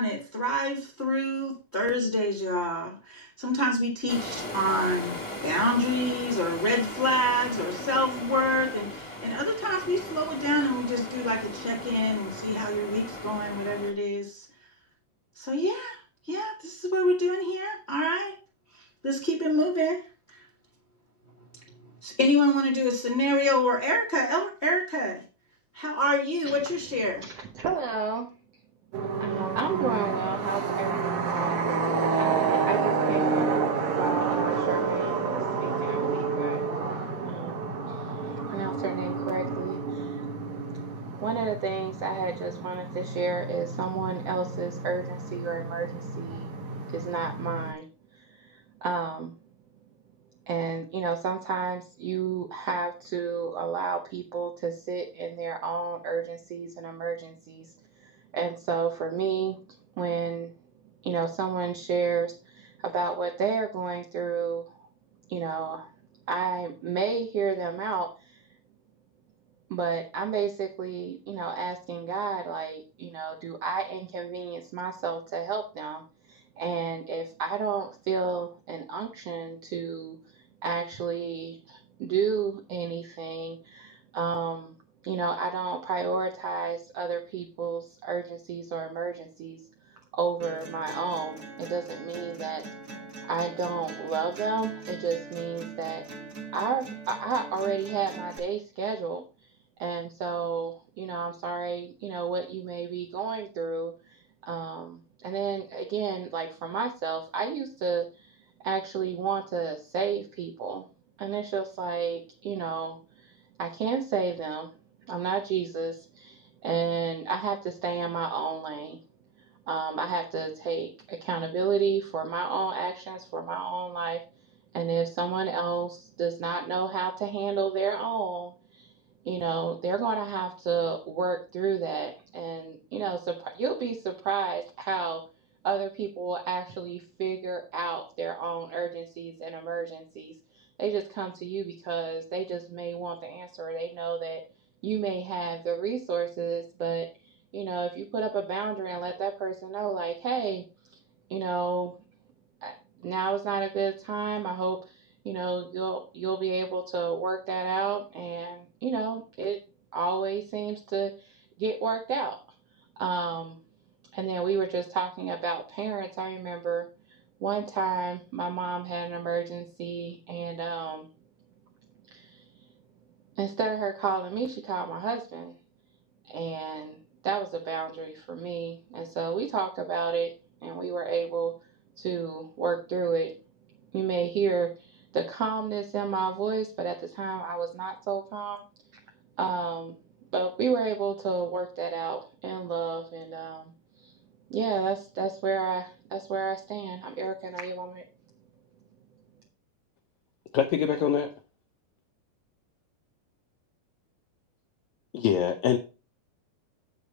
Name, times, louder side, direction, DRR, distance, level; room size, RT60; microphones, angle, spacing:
voice 1, 0.0-5.1 5.4-14.4 15.4-18.3 19.0-20.0 20.3-20.4 22.0-25.2 25.7-27.2, equal, 50° left, -2 dB, 0.7 m, -27 dB
sound 1, 4.1-13.9, left 1 dB, 15° left, 1.0 m, -38 dB
voice 2, 27.2-28.3 29.2-31.6 32.2-36.6 37.2-40.2 41.2-46.5 46.9-47.9 48.1-49.3 50.5-57.7 58.0-59.6 60.0-60.5 61.0-64.9 65.3-65.9 66.3-68.4 69.7-76.0 76.3-84.7 85.0-89.6 89.9-92.6 93.3-96.0 96.5-99.2 99.8-104.2 104.5-110.9 111.2-113.3 113.6-114.7 115.1-119.0 119.7-124.2 124.7-128.9 129.2-135.2 135.6-144.4 144.8-150.6 151.3-152.0 152.6-152.8 153.0-159.6 159.9-162.4 163.0-163.5 164.1-171.1 172.1-172.7 173.4-175.5 176.3-177.0 177.2-180.3 180.6-181.5 182.0-183.3 183.9-188.6 189.4-190.0 190.3-194.1 194.5-198.0, right 5 dB, 75° right, 4 dB, 1.4 m, -31 dB
sound 2, 28.9-47.7, right 5 dB, 60° right, 2.3 m, -29 dB
sound 3, 90.4-98.4, right 3 dB, 35° right, 1.2 m, -42 dB
voice 3, 200.5-201.3 205.1-205.8, left 9 dB, 80° left, 5 dB, 1.6 m, -24 dB
8.1 x 6.6 x 4.0 m, 0.31 s
omnidirectional pair, 3.9 m